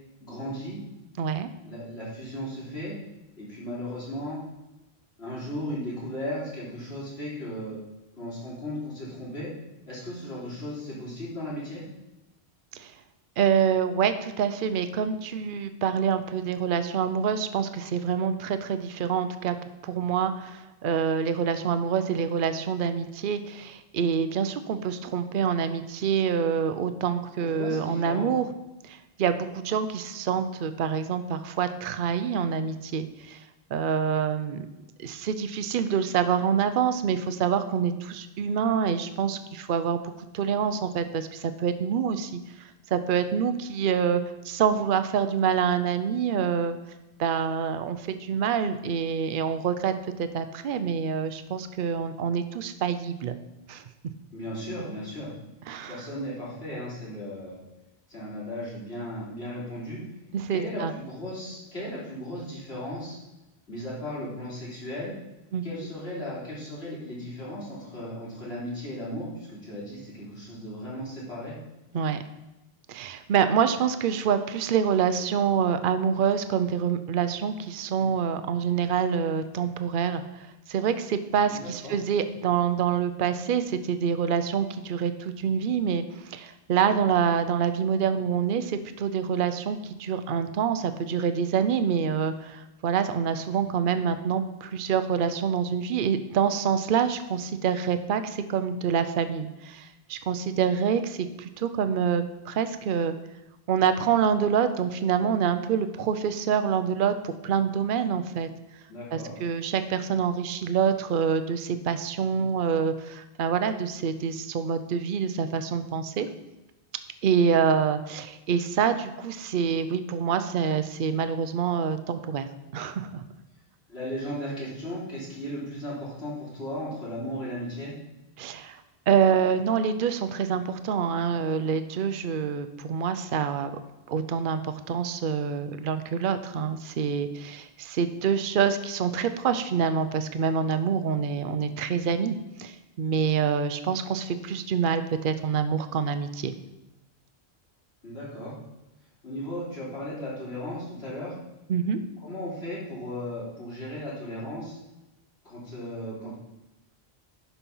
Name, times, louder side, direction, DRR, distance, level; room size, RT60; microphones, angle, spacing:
voice 1, 0.2-0.8 1.6-3.0 3.4-4.4 5.2-7.8 8.1-9.5 9.9-11.8 27.4-28.3 54.3-55.3 55.9-57.6 58.1-60.0 60.5-63.2 63.7-65.1 65.6-71.5 81.4-82.0 108.9-109.4 123.9-127.9 148.0-148.6 149.2-151.4 152.2-154.8 155.4-156.3, equal, 75° left, -8 dB, 3.9 m, -36 dB
voice 2, 1.2-1.5 12.7-12.9 13.4-19.6 19.8-28.4 28.8-33.4 33.7-34.7 35.0-40.0 40.3-46.8 47.2-49.9 50.2-53.3 53.7-53.8 55.7-56.1 60.3-60.9 65.5-65.6 71.9-72.2 72.9-103.1 103.7-108.5 109.1-116.3 117.2-122.5 122.7-123.2 128.4-133.8 134.1-146.5 151.7-152.0, right 7 dB, 60° right, 10 dB, 0.7 m, -26 dB
11.5 x 4.3 x 5.5 m, 0.98 s
omnidirectional pair, 1.1 m